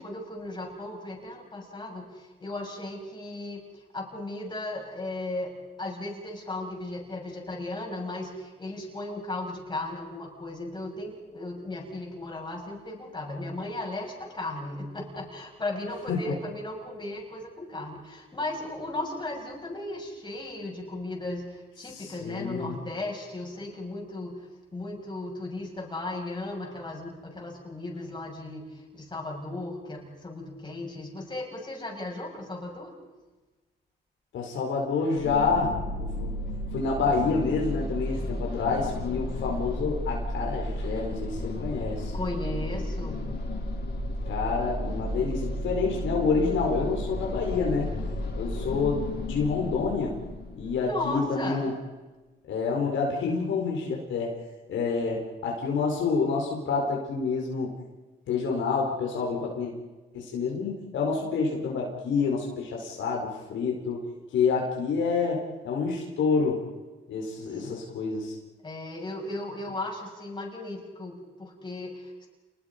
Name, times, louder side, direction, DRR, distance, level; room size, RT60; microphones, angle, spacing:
voice 1, 0.0-24.5 24.7-32.9 42.1-43.2 50.8-51.7 67.5-67.6 68.6-72.3, left 2 dB, 20° left, -1 dB, 7.1 m, -36 dB
voice 2, 21.9-22.8 34.3-36.4 36.7-42.1 44.3-47.9 48.4-50.2 50.6-51.7 52.5-54.3 54.7-57.7 58.3-59.7 60.1-64.0 64.3-66.6 67.1-68.3, left 4 dB, 75° left, -1 dB, 4.6 m, -28 dB
sound 1, 35.2-51.1, left 1 dB, 55° left, 5.3 m, -33 dB
29.0 x 21.0 x 5.3 m, 1.2 s
cardioid pair, 90°, 20 cm